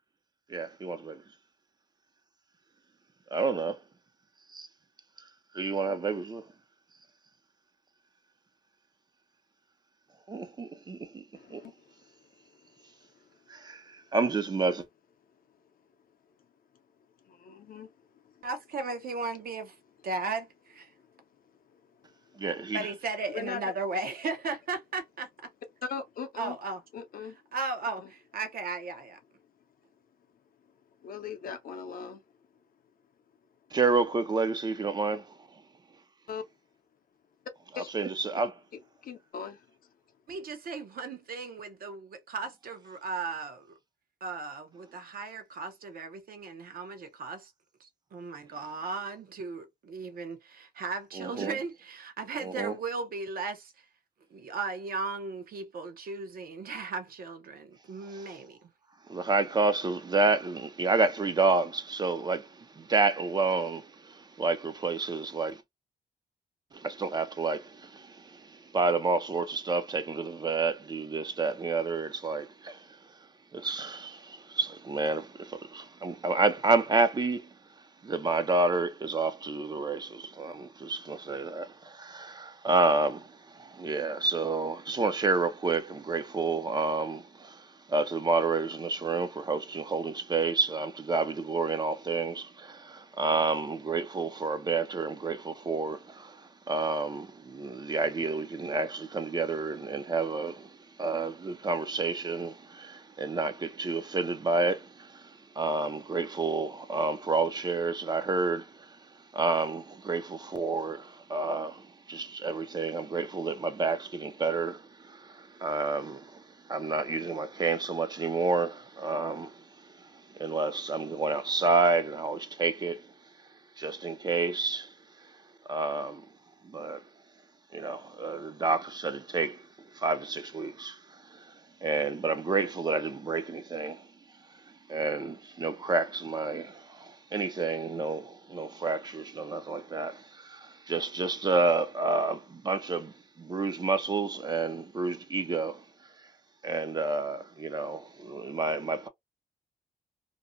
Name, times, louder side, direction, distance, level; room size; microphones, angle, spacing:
voice 1, 0.5-1.2 3.3-3.8 4.5-4.7 5.5-6.4 10.3-11.2 11.5-11.6 13.5-14.8 22.4-22.9 33.7-35.3 37.9-38.6 51.2-51.6 52.4-52.7 58.1-58.3 59.1-65.6 66.7-72.9 73.5-77.5 78.0-109.0 109.3-116.4 116.7-123.1 123.8-124.9 125.2-125.3 125.7-126.3 126.6-127.0 127.7-129.7 129.9-131.5 131.8-134.1 134.9-145.8 146.6-149.1, right 3 dB, 25° right, 0.4 m, -30 dB
voice 2, 11.3-13.4 13.8-14.1 15.2-15.6 16.2-18.5 20.9-22.5 23.3-23.7 25.9-26.6 26.9-27.3 28.0-28.1 29.4-29.7 29.9-32.8 33.1-33.8 36.3-36.5 37.4-37.9 38.7-40.0, left 6 dB, 60° left, 0.6 m, -44 dB
voice 3, 18.4-19.7 20.0-20.9 22.7-25.3 26.4-26.8 27.5-29.2 40.3-43.7 44.2-47.5 47.8-53.7 54.3-58.7, right 4 dB, 65° right, 0.6 m, -36 dB
2.5 x 2.1 x 2.5 m
wide cardioid pair, 130°, 17 cm